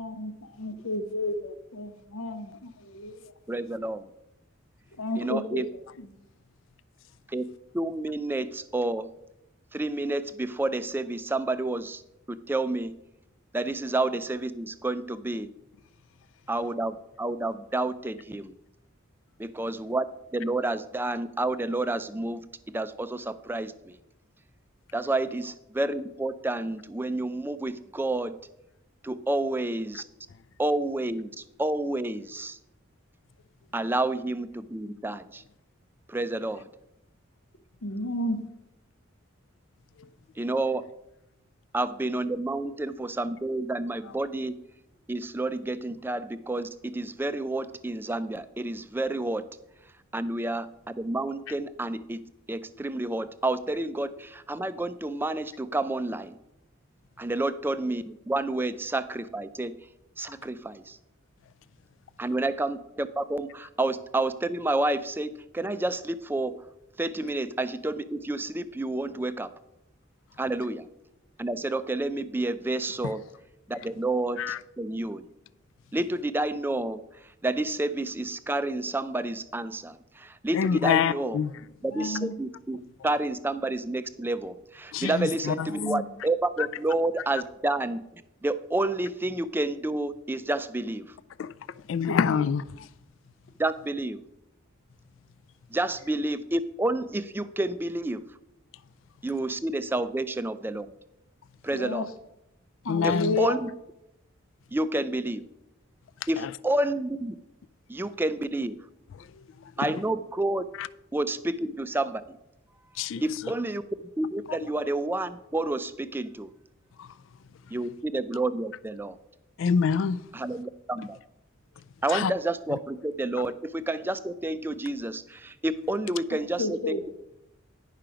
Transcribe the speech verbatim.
Praise the Lord. You know, if if two minutes or three minutes before the service, somebody was to tell me that this is how the service is going to be, I would have I would have doubted him, because what the Lord has done, how the Lord has moved, it has also surprised me. That's why it is very important when you move with God to always, always, always allow him to be in touch. Praise the Lord. Mm-hmm. You know, I've been on the mountain for some days and my body is slowly getting tired because it is very hot in Zambia. It is very hot. And we are at the mountain and it's extremely hot. I was telling God, am I going to manage to come online? And the Lord told me one word, sacrifice. Say, sacrifice. And when I come back home, I was I was telling my wife, say, can I just sleep for thirty minutes? And she told me, if you sleep, you won't wake up. Hallelujah. And I said, okay, let me be a vessel that the Lord can use. Little did I know that this service is carrying somebody's answer. Little did I know that this service is carrying somebody's next level. Beloved, listen to me. Whatever the Lord has done, the only thing you can do is just believe. Amen. Just believe. Just believe. If only if you can believe, you will see the salvation of the Lord. Praise the Lord. Amen. If only you can believe. If only you can believe. I know God was speaking to somebody. Jesus. If only you can believe that you are the one God was speaking to, you will see the glory of the Lord. Amen. Hallelujah. I want us just to appreciate the Lord. If we can just say thank you, Jesus. If only we can just say thank you.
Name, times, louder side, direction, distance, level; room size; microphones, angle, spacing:
voice 1, 0.0-3.3 5.0-5.6 6.0-6.1 37.8-38.4 81.9-82.3 85.6-86.1 92.1-92.3 101.7-102.1 102.8-103.6 126.3-127.1, left 2 dB, 85° left, 0.9 m, -32 dB
voice 2, 3.5-4.1 5.2-5.7 7.3-7.5 7.7-9.1 9.7-12.0 12.3-13.0 13.5-15.5 16.5-18.5 19.4-24.0 24.9-28.4 29.0-30.0 30.6-32.6 33.7-35.4 36.1-36.7 40.4-40.8 41.7-44.6 45.1-49.5 50.1-56.4 57.2-59.8 60.2-61.0 62.2-66.6 67.0-69.5 70.4-70.9 71.4-73.2 73.7-75.2 75.9-81.4 81.8-91.1 93.6-94.2 95.7-98.2 99.2-100.9 101.6-102.1 103.0-103.7 104.7-105.4 106.3-107.4 107.9-108.7 109.8-110.6 111.1-112.4 113.2-113.8 114.2-116.5 117.7-119.2 120.3-121.2 122.0-127.1, right 2 dB, 10° right, 0.3 m, -30 dB
voice 3, 80.5-81.5 84.9-85.7 91.4-91.5 91.9-92.9 102.9-103.4 106.4-106.5 109.2-109.3 110.8-110.9 113.0-113.2 114.5-114.6 117.0-117.1 119.6-120.2 122.1-122.3, left 7 dB, 65° left, 0.3 m, -26 dB
10.5 x 5.7 x 5.0 m
head